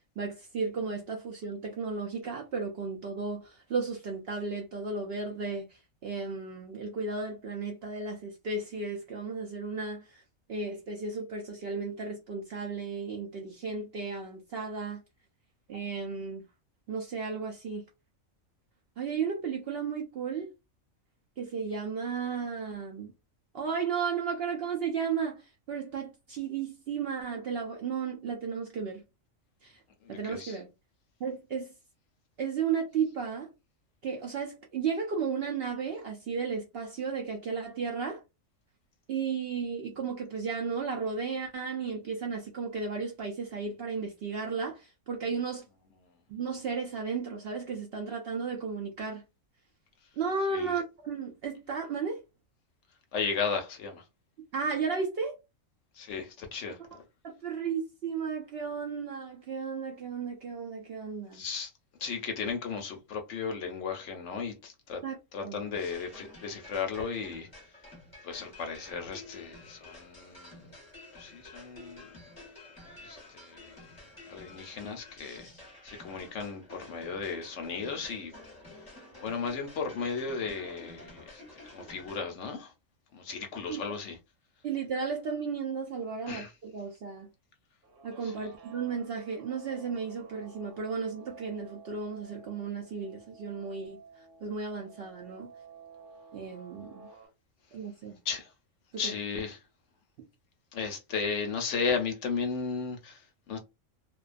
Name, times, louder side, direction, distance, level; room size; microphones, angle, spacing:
voice 1, 0.2-10.2 10.5-15.0 15.7-16.4 16.9-17.8 19.0-20.5 21.4-23.1 23.5-29.0 29.6-29.8 30.1-30.7 31.2-31.7 32.4-33.5 34.0-38.2 39.1-45.7 46.3-49.2 50.2-52.2 54.5-55.4 57.2-61.4 65.0-65.6 83.7-83.8 84.6-87.3 88.0-95.5 96.3-97.1 97.7-98.2 99.0-99.1, right 5 dB, 65° right, 0.6 m, -34 dB
voice 2, 30.0-30.6 50.5-50.7 53.1-54.1 55.9-57.0 61.3-61.7 62.0-65.0 65.3-67.6 68.2-70.6 71.1-72.0 73.0-73.8 74.3-75.5 75.8-78.3 79.2-81.4 81.7-82.7 83.1-84.2 86.3-86.5 88.2-88.3 98.2-98.5 99.0-99.6 100.7-103.6, left 5 dB, 65° left, 0.8 m, -35 dB
sound 1, 65.7-82.2, left 2 dB, 20° left, 0.8 m, -50 dB
Guitar, 87.8-97.3, right 4 dB, 50° right, 1.0 m, -52 dB
2.4 x 2.2 x 2.4 m
omnidirectional pair, 1.4 m